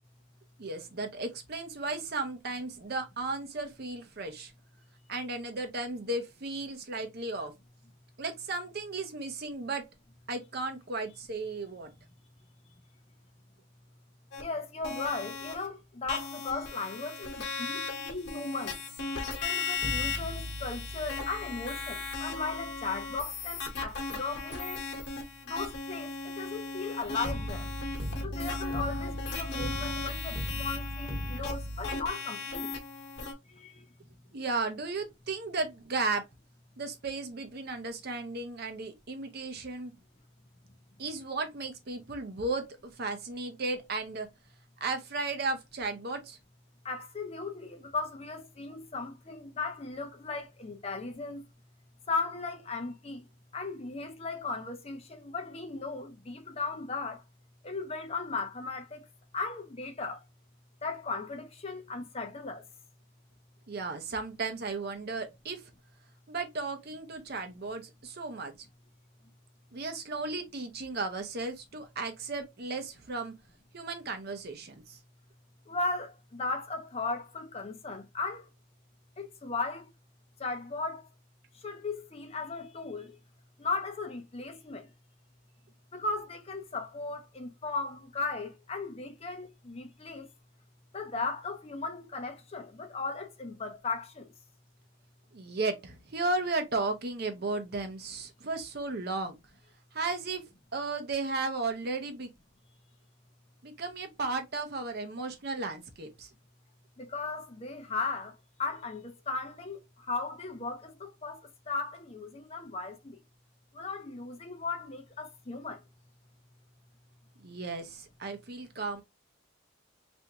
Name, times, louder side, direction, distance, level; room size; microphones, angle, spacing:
voice 1, 0.6-4.5 5.1-7.5 8.2-9.9 10.3-11.9 34.3-36.2 36.8-39.9 41.0-44.3 44.8-46.4 63.7-65.6 66.3-68.5 69.7-73.3 73.7-75.0 95.3-99.4 99.9-100.4 100.7-102.3 103.6-106.3 117.4-119.0, right 3 dB, 50° right, 0.6 m, -35 dB
sound 1, 14.3-14.4 14.8-15.5 16.1-33.3, left 4 dB, 50° left, 1.0 m, -37 dB
voice 2, 14.4-18.8 19.4-24.8 25.5-27.7 28.2-32.7 33.6-33.8 46.8-51.4 52.1-53.2 53.5-57.2 57.6-59.0 59.3-60.2 60.8-62.6 75.7-78.4 79.2-79.9 80.4-81.0 81.6-83.1 83.6-84.9 85.9-90.3 90.9-94.3 107.0-108.3 108.6-109.8 110.1-111.4 111.7-113.2 113.7-115.8, left 3 dB, 30° left, 0.5 m, -36 dB
sound 2, 19.8-24.8 27.2-31.9, equal, 25° right, 1.0 m, -39 dB
3.4 x 2.6 x 2.8 m
head